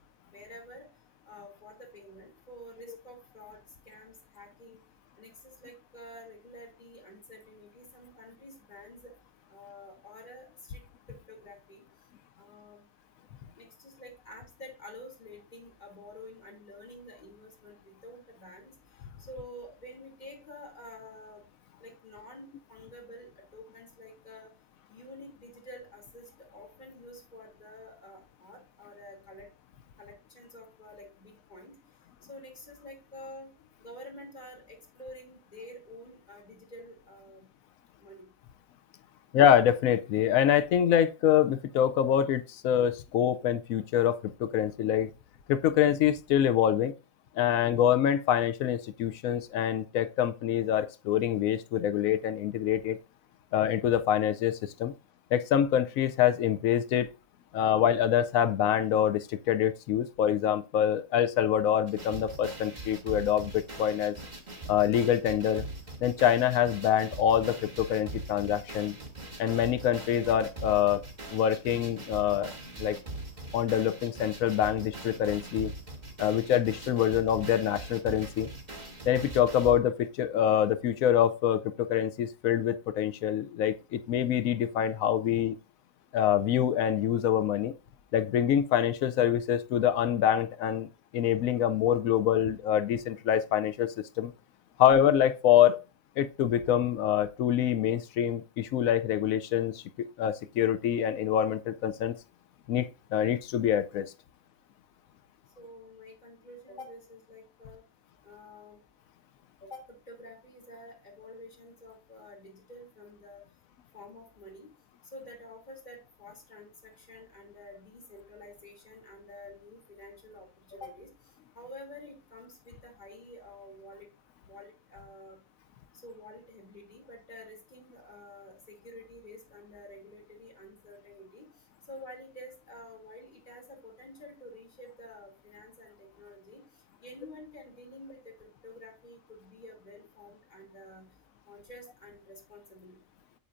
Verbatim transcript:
wherever uh, for the payment for risk of fraud, scams, hacking, and excess like uh, regularity, uncertainty. Some countries bans uh, or a strict cryptography. Um, Next is like apps that allows lending, uh, borrowing, and learning the investment without the banks. So when we take a, uh, like non-fungible uh, tokens like a unique digital assist often used for the uh, art or uh, collect collections of uh, like bitcoins. So next is like uh, governments are exploring their own uh, digital uh, money. Yeah, definitely. And I think like uh, if we talk about its uh, scope and future of cryptocurrency, like cryptocurrency is still evolving, and government, financial institutions, and tech companies are exploring ways to regulate and integrate it uh, into the financial system. Like some countries has embraced it, uh, while others have banned or restricted its use. For example, El Salvador became the first country to adopt Bitcoin as uh, legal tender. Then China has banned all the cryptocurrency transactions, and many countries are uh, working uh, like on developing central bank digital currency, uh, which are digital version of their national currency. Then, if we talk about the future, uh, the future of uh, cryptocurrency is filled with potential. Like it may be redefined how we uh, view and use our money, like bringing financial services to the unbanked and enabling a more global, uh, decentralized financial system. However, like for it to become uh, truly mainstream, issue like regulations, secu- uh, security, and environmental concerns need uh, needs to be addressed. So my conclusion this is like uh, uh, cryptography is a evaluations of uh, digital from the form of money. So that offers that fast transaction and uh, decentralization and uh, new financial opportunities. However, it comes with a high uh, wallet wallet uh, so volatility, but uh, risking uh, security risk and uh, regulatory uncertainty. So while it is uh, while it has a potential to reshape the finance and technology, anyone can dealing with the cryptography could be a well-formed and uh, conscious and responsible.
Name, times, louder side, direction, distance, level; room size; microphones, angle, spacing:
voice 1, 0.3-0.9 1.2-4.8 5.2-9.1 9.5-10.8 11.1-11.8 12.4-12.8 13.6-18.7 19.2-21.4 21.8-24.5 24.9-29.5 30.0-31.8 32.2-33.5 33.8-37.5 38.0-38.3 105.6-107.8 108.2-108.8 109.6-113.4 113.9-114.7 115.0-124.1 124.5-125.4 126.0-131.5 131.9-141.1 141.4-143.0, left 1 dB, 30° left, 3.2 m, -49 dB
voice 2, 39.3-45.1 45.5-46.9 47.4-53.0 53.5-54.9 55.3-57.1 57.5-64.1 64.7-65.7 66.0-69.0 69.4-71.0 71.3-72.5 72.8-73.0 73.5-75.7 76.2-78.5 79.1-85.5 86.1-87.7 88.1-94.3 94.8-95.8 96.2-102.1 102.7-104.1, left 10 dB, 90° left, 1.0 m, -25 dB
sound 1, 61.9-79.8, right 2 dB, 30° right, 2.1 m, -42 dB
9.3 x 8.5 x 2.5 m
omnidirectional pair, 1.4 m